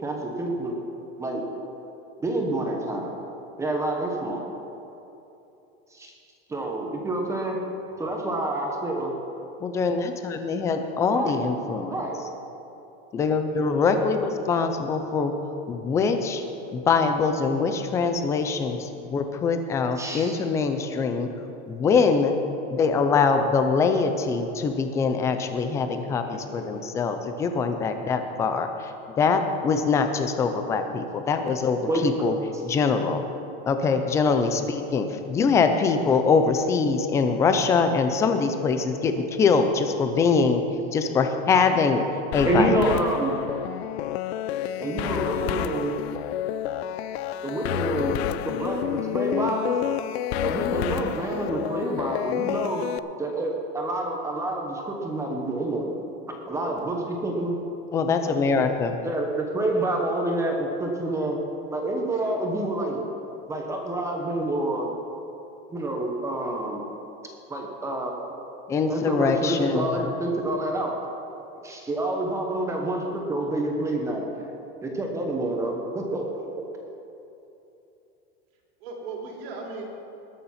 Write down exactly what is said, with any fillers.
Pastor Chris was like, been during that time. They had a lot of influence. So, you feel what I'm saying? So that's why I said, well, during that time, they had all the influence. Right. They are directly responsible for which Bibles and which translations were put out into mainstream when they allowed the laity to begin actually having copies for themselves. If you're going back that far, that was not just over black people. That was over people general. Okay, generally speaking, you had people overseas in Russia and some of these places getting killed just for being, just for having a Bible. Well, that's America. Yeah, the slave Bible only had inscription in, like anything that had to do with like, like uprising or, you know, um, like uh, insurrection. All that, they took all that out. They always talking on that one scripture, obey your slave master. They kept that in there though.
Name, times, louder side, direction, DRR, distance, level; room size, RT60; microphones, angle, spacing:
voice 1, 0.0-0.8 1.2-1.4 2.2-3.1 3.6-4.4 5.9-6.1 6.5-7.6 8.0-9.1 11.1-11.4 11.9-12.2 20.0-20.4 26.5-26.8 31.9-32.6 42.4-43.4 44.8-46.0 47.4-48.2 48.4-49.8 50.4-52.8 53.2-55.9 56.5-57.6 59.0-61.4 61.7-63.1 63.5-64.9 65.7-66.8 67.5-68.1 68.9-71.0 71.6-74.2 74.8-76.6, right 2 dB, 10° right, 1 dB, 1.0 m, -28 dB
voice 2, 9.6-11.9 13.1-15.3 15.7-16.4 16.7-21.3 21.7-22.4 22.7-28.9 29.2-32.3 32.6-33.2 33.7-40.6 40.9-42.0 42.3-42.7 57.9-59.0 68.7-69.8, left 5 dB, 10° left, 7 dB, 0.3 m, -23 dB
voice 3, 13.6-14.0 42.8-43.0 43.7-44.1 44.6-45.3 62.2-62.4 78.8-79.8, right 4 dB, 75° right, 0 dB, 3.0 m, -40 dB
sound 1, 42.3-53.0, left 12 dB, 80° left, 0.6 m, -29 dB
20.5 x 6.9 x 5.7 m, 2.9 s
supercardioid pair, 175°, 31 cm